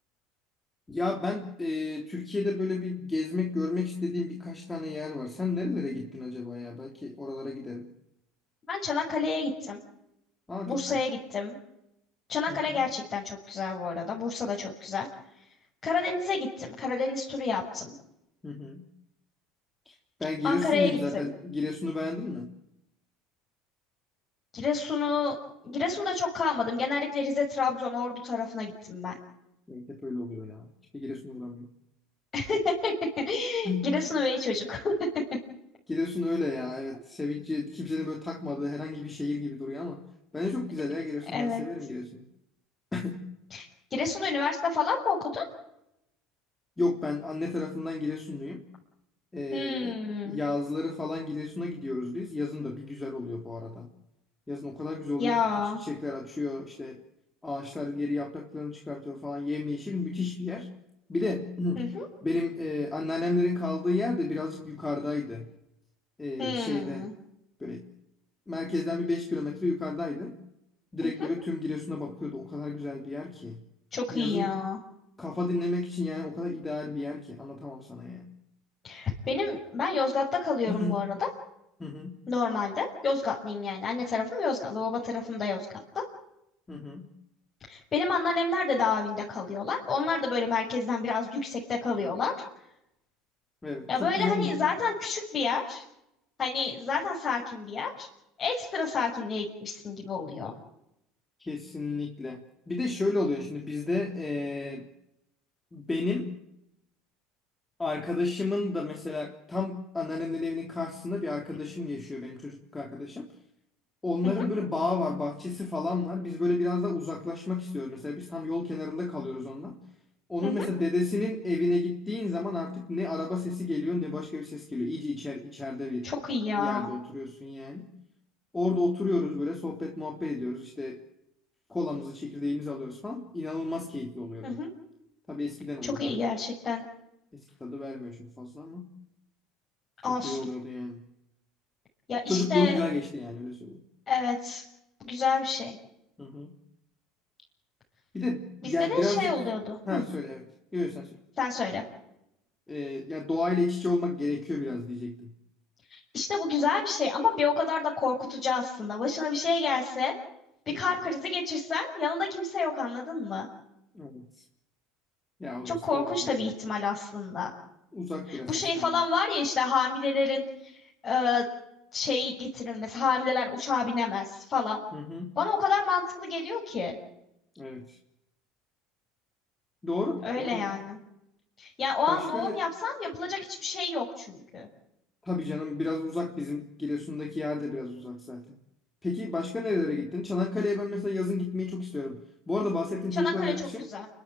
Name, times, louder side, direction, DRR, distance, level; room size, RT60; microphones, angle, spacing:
voice 1, 0.9-7.9 10.5-11.0 12.5-12.8 18.4-18.8 19.9-20.0 20.2-22.5 29.7-30.7 30.9-31.7 33.6-33.9 35.9-40.0 40.3-42.2 42.9-43.2 46.8-48.7 49.3-50.0 50.3-53.9 54.5-55.4 55.8-57.0 57.4-60.7 61.1-61.9 62.2-65.5 66.2-67.1 67.6-67.9 68.5-70.4 70.9-73.6 74.1-74.5 75.2-78.3 80.7-81.0 81.8-82.2 86.7-87.1 93.6-94.6 101.5-102.4 102.7-104.9 105.7-106.3 107.8-113.3 114.0-119.8 120.3-126.1 126.6-127.9 128.5-131.0 131.7-134.6 135.3-136.1 137.6-138.9 140.2-141.0 142.3-143.8 146.2-146.5 148.1-149.4 149.9-150.4 150.7-151.2 152.7-155.3 160.7-160.9 163.9-164.2 165.4-166.1 167.9-169.0 174.9-175.4 177.6-178.0 179.8-180.7 182.1-182.6 185.2-188.4 189.0-192.2 192.5-193.9, left 3 dB, 15° left, 1 dB, 3.5 m, -32 dB
voice 2, 8.7-9.8 10.6-11.6 12.3-15.1 15.8-17.9 20.4-21.3 24.5-25.3 25.6-29.2 32.3-34.9 41.3-41.6 43.5-45.4 49.5-50.4 55.2-55.8 61.7-62.0 66.4-67.1 71.0-71.3 73.9-74.8 78.8-81.3 82.3-85.6 85.9-86.0 87.7-92.3 93.9-95.8 96.4-98.1 98.4-100.5 114.2-114.4 120.4-120.6 126.0-126.9 134.4-134.7 135.8-136.8 140.0-140.5 142.1-142.8 144.1-144.6 145.0-145.8 148.6-150.0 151.4-151.8 155.9-160.1 160.7-163.5 165.6-167.5 168.3-171.4 171.9-174.8 175.4-177.0 180.2-181.0 181.6-184.7 193.2-193.5 193.9-194.1, left 4 dB, 35° left, -4 dB, 6.7 m, -29 dB
29.5 x 13.0 x 9.1 m, 0.82 s
hypercardioid pair, 85°, 0 cm